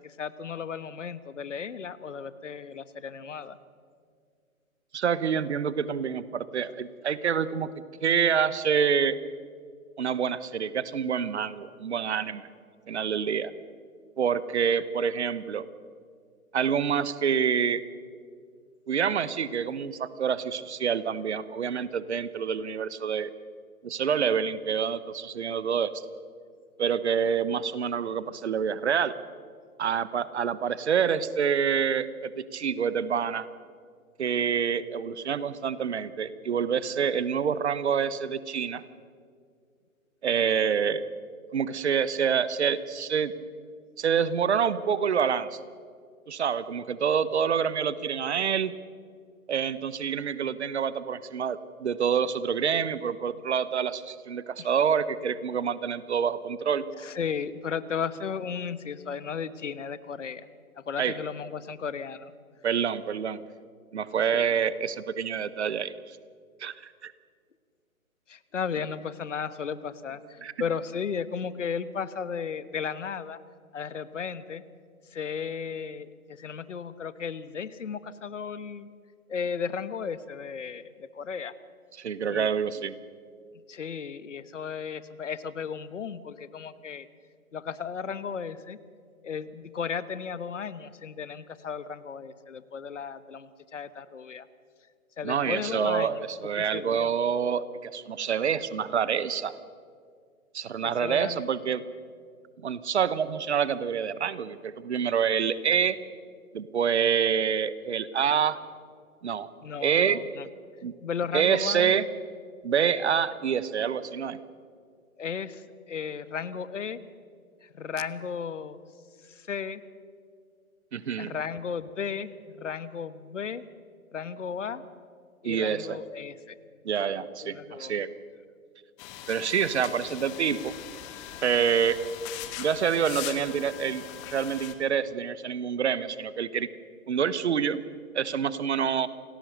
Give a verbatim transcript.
Quizás tú no lo ves al momento de leerla o de verte la serie animada. O sea que yo entiendo que también aparte hay, hay que ver como que qué hace una buena serie, qué hace un buen manga, un buen anime al final del día. Porque, por ejemplo, algo más que pudiéramos decir que es como un factor así social también, obviamente dentro del universo de, de Solo Leveling, que es donde está sucediendo todo esto, pero que es más o menos algo que pasa en la vida real. A, al aparecer este, este chico, este pana, que evoluciona constantemente y volverse el nuevo rango ese de China, eh, como que se, se, se, se, se desmorona un poco el balance. Tú sabes, como que todo, todos los gremios lo quieren a él, eh, entonces el gremio que lo tenga va a estar por encima de, de todos los otros gremios, pero por otro lado está la asociación de cazadores que quiere como que mantener todo bajo control. Sí, pero te voy a hacer un inciso ahí, no de China, es de Corea. Acuérdate Ay. que los manguas son coreanos. Perdón, perdón, no fue ese pequeño detalle ahí. Está bien, no pasa nada, suele pasar, pero sí, es como que él pasa de, de la nada a de repente sé que si no me equivoco creo que el décimo cazador eh, de rango ese de, de Corea. Sí, creo que algo así. Sí, y eso, es, eso pegó un boom, porque como que los cazadores de rango ese, eh, Corea tenía dos años sin tener un cazador de rango ese, después de la, de la muchacha de esta rubia. O sea, no, y eso, años, eso es algo que eso no se ve, es una rareza. Es una rareza porque... Bueno, tú sabes cómo funciona la categoría de rango, que creo que primero el E, después el A, no, no E, no, no. E, C, B, A y S, algo así, ¿no hay? Es eh, rango E, rango C, uh-huh. rango D, rango B, rango A y, y S. Rango S. Ya, ya, sí, rango así es. Pero sí, o sea, aparece este tipo. Eh, gracias a Dios él no tenía el, realmente interés de unirse a ningún gremio, sino que él quería, fundó el suyo. Eso más o menos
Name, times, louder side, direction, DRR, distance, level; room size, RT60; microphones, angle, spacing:
voice 1, 0.0-3.6 54.6-54.7 57.0-60.5 60.8-62.3 64.2-64.6 68.3-73.4 73.7-74.6 75.1-78.9 79.3-81.5 82.3-82.5 83.7-87.1 87.5-88.8 89.2-94.5 95.2-96.2 96.6-97.1 100.8-101.5 109.6-110.5 111.0-111.9 115.2-117.0 117.6-118.8 119.2-119.8 121.2-123.6 124.1-124.8 125.4-126.6 127.4-128.0, left 6 dB, 55° left, 15 dB, 1.3 m, -35 dB
voice 2, 4.9-7.7 8.0-9.2 10.0-12.4 12.9-13.5 14.2-15.6 16.5-17.8 18.9-23.3 23.8-26.0 26.8-29.1 29.8-33.5 34.2-38.8 40.2-41.1 41.5-43.3 44.0-45.6 46.3-48.7 49.5-56.8 61.0-61.1 62.6-63.4 63.9-65.9 66.6-66.7 67.0-67.1 70.4-70.5 82.0-82.9 95.2-99.5 100.5-101.8 102.6-106.0 106.5-108.6 109.2-109.5 109.8-110.2 110.8-110.9 111.3-112.0 112.6-114.4 120.9-121.3 125.4-126.0 126.8-128.1 129.3-130.7 131.4-132.0 132.6-134.1 134.3-136.7 137.1-137.8 138.1-139.1, right 7 dB, 50° right, 16 dB, 1.1 m, -27 dB
sound 1, 129.0-134.8, left 11 dB, 20° left, 1.4 m, -40 dB
28.0 x 19.0 x 6.7 m, 2.1 s
figure-of-eight pair, 135°, 43 cm